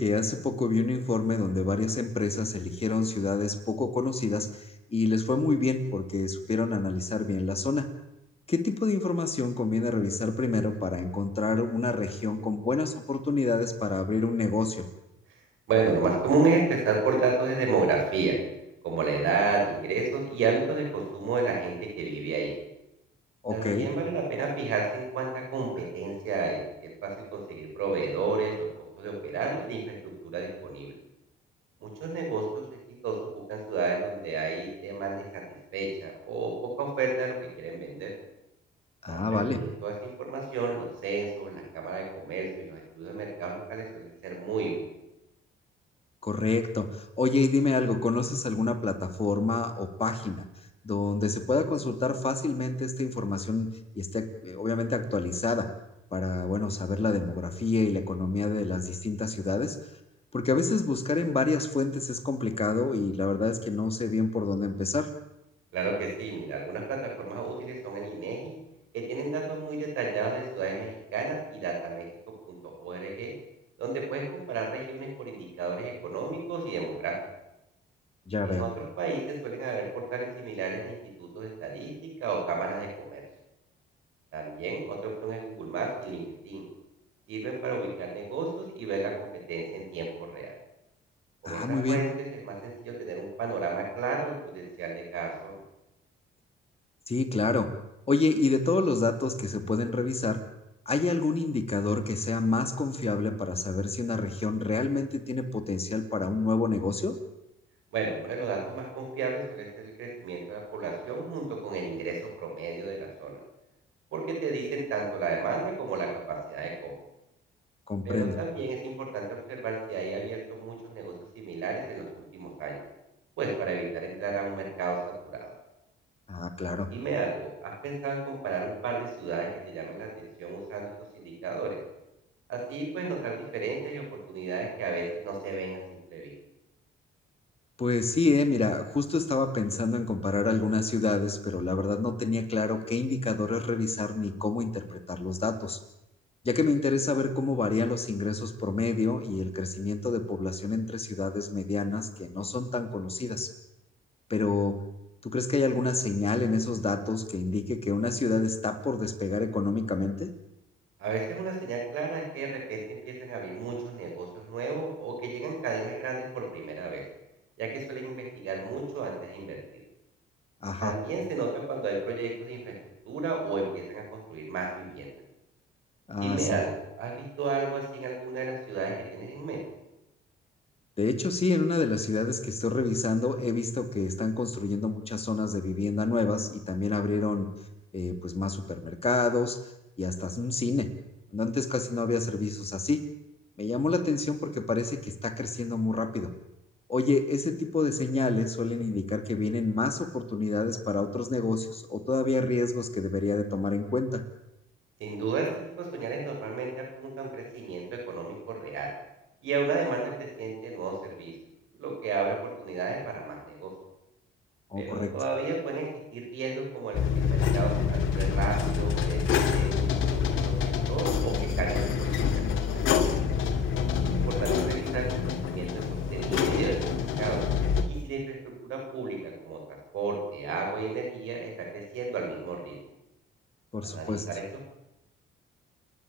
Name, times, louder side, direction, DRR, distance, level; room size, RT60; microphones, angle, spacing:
voice 1, 0.0-7.9 8.5-14.9 23.4-23.9 39.0-39.6 46.2-50.5 50.8-55.7 56.1-59.8 60.3-65.1 78.3-78.6 91.4-92.0 97.1-97.7 98.1-100.4 100.9-107.1 117.9-118.4 126.3-126.9 137.8-145.8 146.4-153.5 154.3-154.7 155.2-160.3 170.6-170.9 176.1-176.6 181.0-187.5 187.9-189.6 190.0-190.9 191.3-193.0 193.6-196.3 196.9-204.2 214.7-215.1 233.7-234.3, left 3 dB, 30° left, 8 dB, 2.7 m, -28 dB
voice 2, 15.7-18.4 18.8-22.5 23.5-28.7 29.0-31.0 31.8-38.1 39.1-44.8 65.7-68.6 68.9-73.3 73.8-77.2 78.4-83.2 84.3-86.6 87.3-90.5 91.4-95.6 107.9-113.4 114.1-117.0 118.1-122.8 123.4-125.5 126.9-131.8 132.5-136.3 161.0-167.0 167.6-169.8 170.8-172.8 173.1-175.1 176.2-179.6 205.0-208.9 209.4-211.3 211.8-213.7 214.8-222.8 223.9-225.2 225.5-226.8 227.2-227.4 227.8-232.8 233.8-234.7, right 4 dB, 85° right, 2 dB, 7.5 m, -32 dB
sound 1, 216.9-227.8, left 7 dB, 80° left, 2.8 m, -27 dB
29.0 x 11.5 x 8.9 m, 0.89 s
cardioid pair, 90°, 20 cm